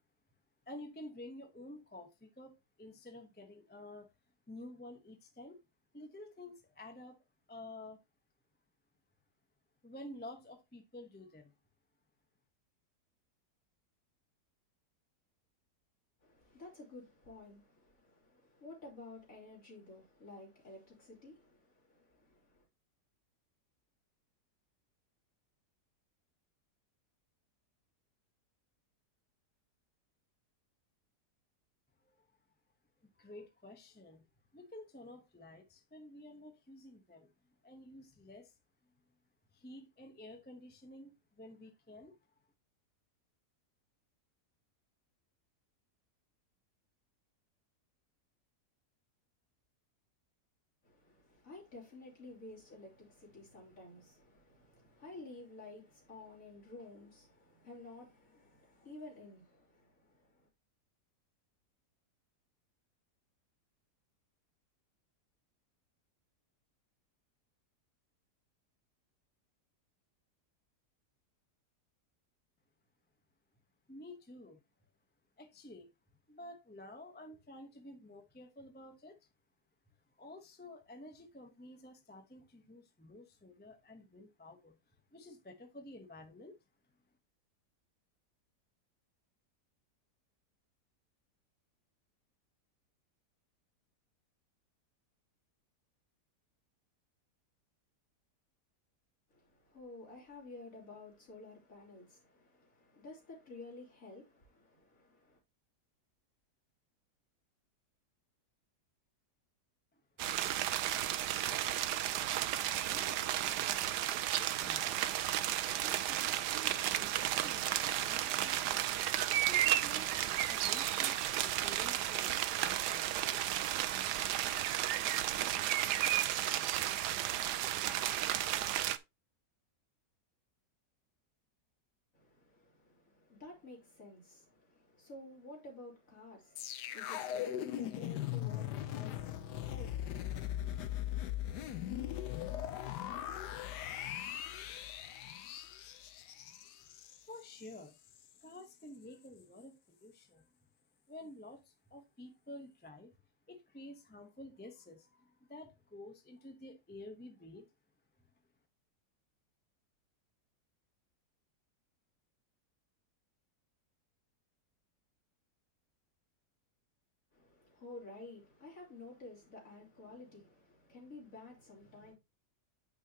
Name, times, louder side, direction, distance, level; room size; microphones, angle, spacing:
voice 1, 0.7-4.1 4.5-5.6 5.9-7.2 7.5-8.0 9.8-11.5 32.0-32.2 33.2-34.3 34.5-37.3 37.6-38.5 39.5-42.2 73.9-74.6 75.4-75.9 76.3-79.3 80.1-84.8 85.1-86.6 109.9-110.0 110.9-111.0 112.7-113.5 114.4-115.3 115.7-124.1 146.2-146.9 147.3-148.0 148.4-150.5 151.1-153.1 153.5-157.7, left 1 dB, 10° left, 0.7 m, -51 dB
voice 2, 16.2-22.6 50.8-60.5 99.3-105.4 132.1-141.4 167.3-172.1, left 2 dB, 50° left, 3.3 m, -53 dB
sound 1, 110.2-129.0, right 12 dB, 80° right, 1.2 m, -33 dB
sound 2, 136.6-147.7 148.1-148.2, left 12 dB, 80° left, 1.3 m, -40 dB
8.9 x 5.7 x 2.8 m
omnidirectional pair, 1.8 m